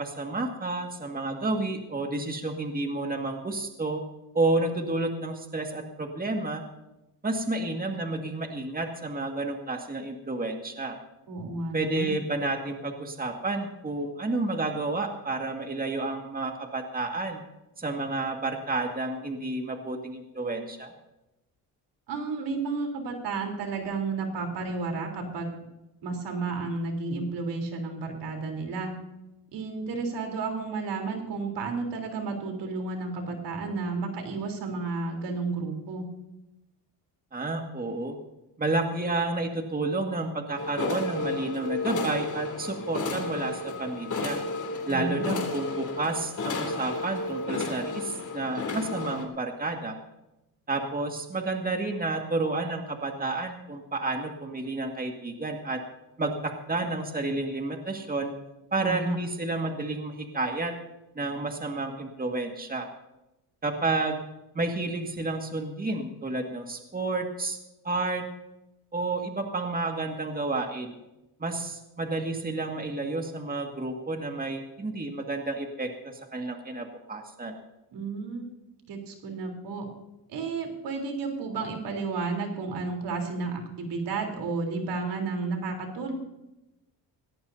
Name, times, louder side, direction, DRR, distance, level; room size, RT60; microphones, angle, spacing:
voice 1, 0.0-4.0 4.3-6.6 7.2-11.0 11.7-17.4 17.8-20.9 37.3-38.2 38.6-44.4 44.9-50.0 50.7-55.8 56.2-58.3 58.7-60.7 61.2-62.9 63.6-64.2 64.5-67.6 67.8-68.3 68.9-70.9 71.4-77.5, right 2 dB, 20° right, 3 dB, 2.0 m, -30 dB
voice 2, 11.3-12.1 22.1-25.5 26.0-28.9 29.5-36.0 44.9-45.5 58.8-59.2 77.9-78.4 78.9-79.9 80.3-86.1, right 4 dB, 85° right, 4 dB, 3.7 m, -32 dB
sound 1, 40.6-49.2, left 3 dB, 45° left, 3.1 m, -32 dB
18.0 x 17.5 x 2.8 m, 0.93 s
cardioid pair, 100°, 41 cm